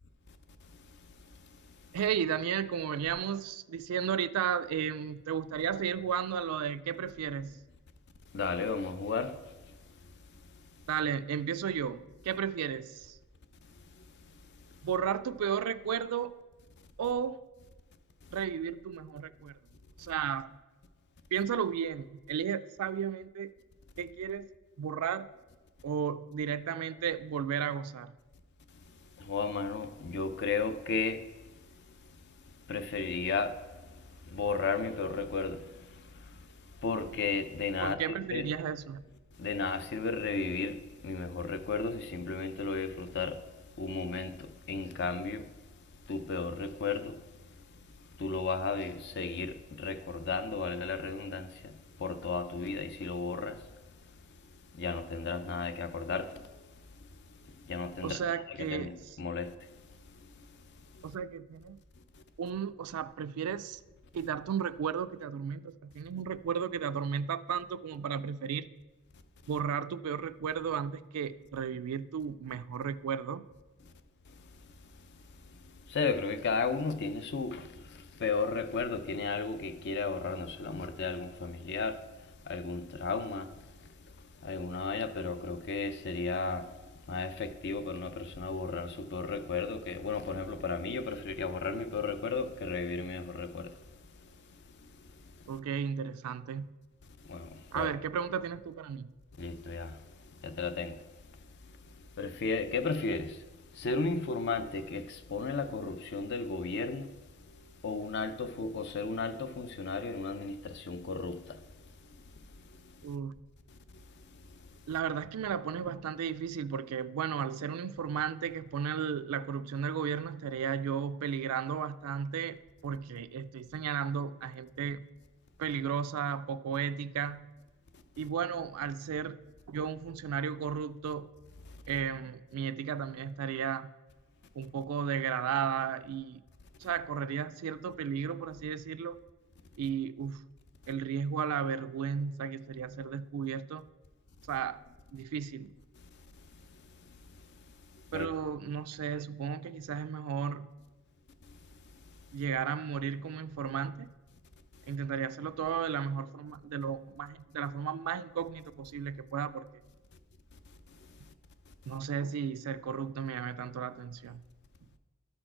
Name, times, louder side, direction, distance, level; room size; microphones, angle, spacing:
voice 1, 1.9-7.6 10.9-13.2 14.8-16.3 17.0-17.4 18.3-19.6 20.0-20.5 21.3-23.5 24.0-24.5 24.8-25.3 25.8-28.1 37.8-39.0 58.0-58.9 61.0-61.8 62.4-63.8 64.1-68.7 69.5-73.4 95.5-96.7 97.7-99.1 113.0-113.4 114.9-125.1 125.6-127.5 128.2-129.4 129.7-131.3 131.9-133.9 134.6-136.4 136.8-139.2 139.8-140.5 140.9-143.8 144.5-144.8 145.1-145.7 148.1-150.7 152.3-154.1 154.9-159.7 161.9-164.4, right 8 dB, 90° right, 0.4 m, -34 dB
voice 2, 8.3-9.3 29.2-31.2 32.7-33.6 34.3-35.6 36.8-38.0 38.3-38.5 39.4-40.8 41.0-43.4 43.8-45.5 46.1-47.2 48.2-51.7 52.0-53.6 54.8-56.4 57.7-59.5 75.9-77.7 78.2-82.0 82.5-83.5 84.4-86.7 87.1-93.7 97.3-97.9 99.4-99.9 100.4-101.0 102.2-103.4 103.8-107.1 107.8-111.4 148.1-148.3, left 4 dB, 50° left, 0.5 m, -34 dB
12.5 x 4.4 x 4.4 m
head